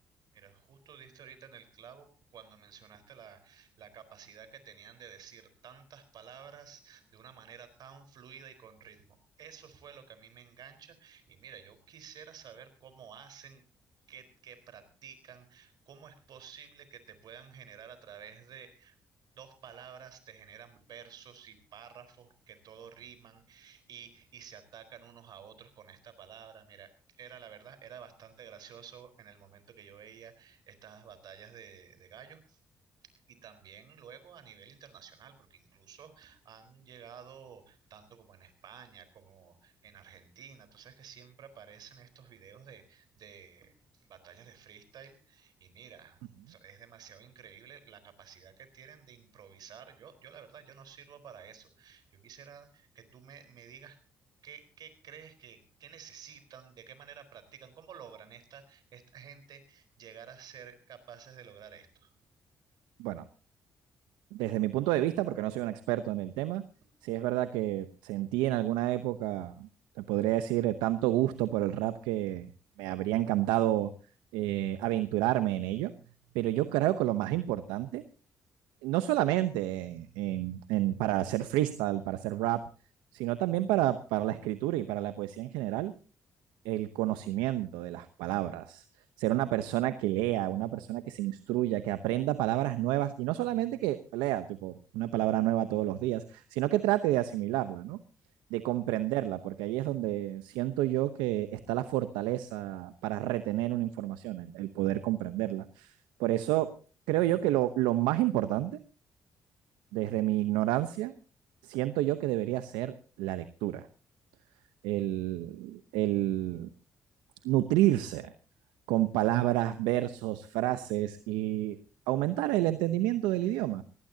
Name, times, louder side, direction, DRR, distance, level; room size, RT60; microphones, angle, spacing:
voice 1, 0.3-13.6 14.1-19.0 19.3-32.6 33.0-54.0 54.4-62.1, right 8 dB, 70° right, 9 dB, 4.3 m, -52 dB
voice 2, 64.3-66.6 67.0-69.7 70.0-72.5 72.8-73.9 74.3-75.9 76.3-78.0 78.8-82.6 83.1-85.9 86.6-88.8 89.2-98.0 98.5-105.9 106.2-106.7 107.1-108.8 109.9-111.1 111.6-113.9 114.8-116.7 117.4-118.3 118.9-121.8 122.1-123.8, right 14 dB, 85° right, 11 dB, 0.9 m, -29 dB
21.0 x 18.5 x 2.8 m, 0.37 s
supercardioid pair, 55°, 7 cm